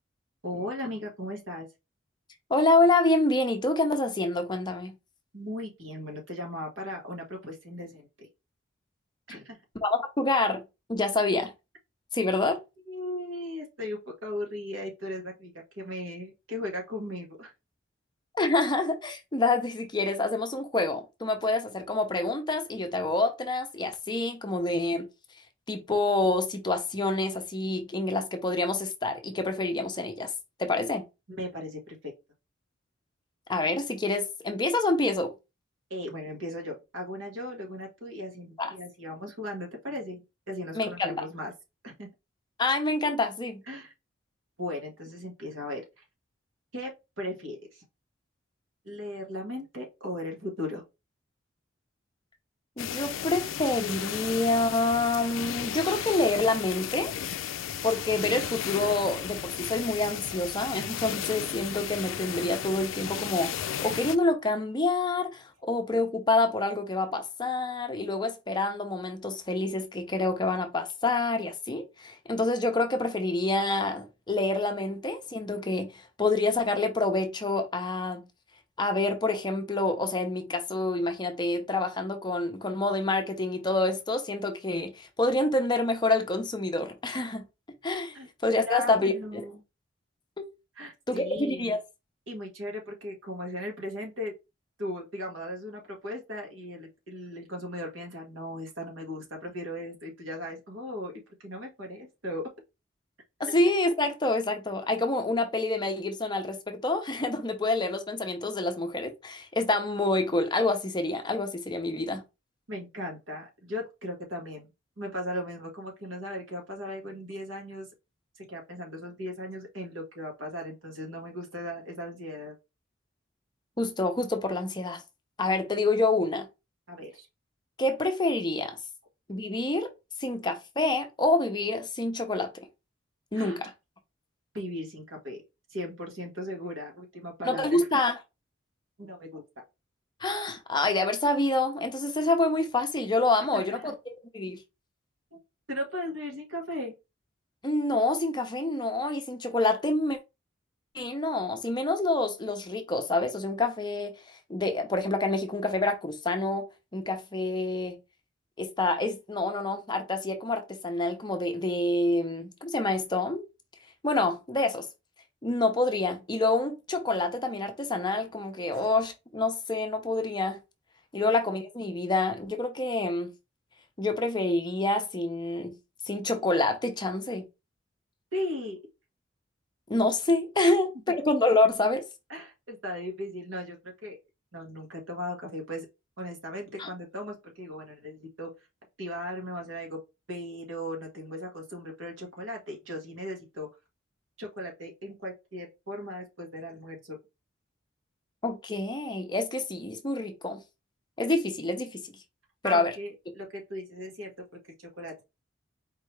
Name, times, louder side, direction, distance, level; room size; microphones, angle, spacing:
voice 1, 0.4-1.7 5.3-8.3 9.3-9.6 12.9-17.5 31.3-32.1 35.9-41.5 41.8-42.1 43.7-43.9 44.6-45.8 46.7-46.9 47.2-47.8 48.8-50.8 88.1-88.3 88.6-89.6 90.7-91.8 92.3-94.3 94.8-101.1 101.4-102.4 103.5-103.6 112.7-114.7 115.0-117.9 118.4-122.5 126.9-127.3 133.3-133.6 134.5-135.4 135.7-137.9 139.0-139.4 143.5-143.9 145.3-145.4 145.7-146.9 178.3-178.8 182.3-184.2 184.5-185.8 186.2-188.5 189.0-190.0 190.3-193.7 194.4-197.2 202.6-204.3 204.8-205.2, left 1 dB, 80° right, 1.7 m, -37 dB
voice 2, 2.5-4.9 9.8-10.6 10.9-11.5 12.1-12.6 18.3-25.1 25.7-30.3 30.6-31.0 33.5-35.3 38.6-38.7 40.7-41.2 42.6-43.6 52.8-57.1 57.8-78.2 78.8-87.4 87.8-88.2 88.4-89.4 90.4-90.5 91.1-91.8 103.4-112.2 123.8-125.0 125.4-126.5 127.8-128.8 129.3-129.9 130.2-132.5 133.3-133.7 137.4-138.2 140.2-144.6 147.6-150.2 150.9-156.6 156.9-158.0 158.6-163.4 164.0-164.9 165.4-170.6 171.1-173.3 174.0-175.7 176.1-177.4 179.9-182.0 186.8-186.9 198.4-200.6 201.2-202.0 202.6-202.9, left 2 dB, 20° left, 0.6 m, -27 dB
sound 1, 52.8-64.2, left 9 dB, 85° left, 0.4 m, -34 dB
4.4 x 3.3 x 3.2 m
head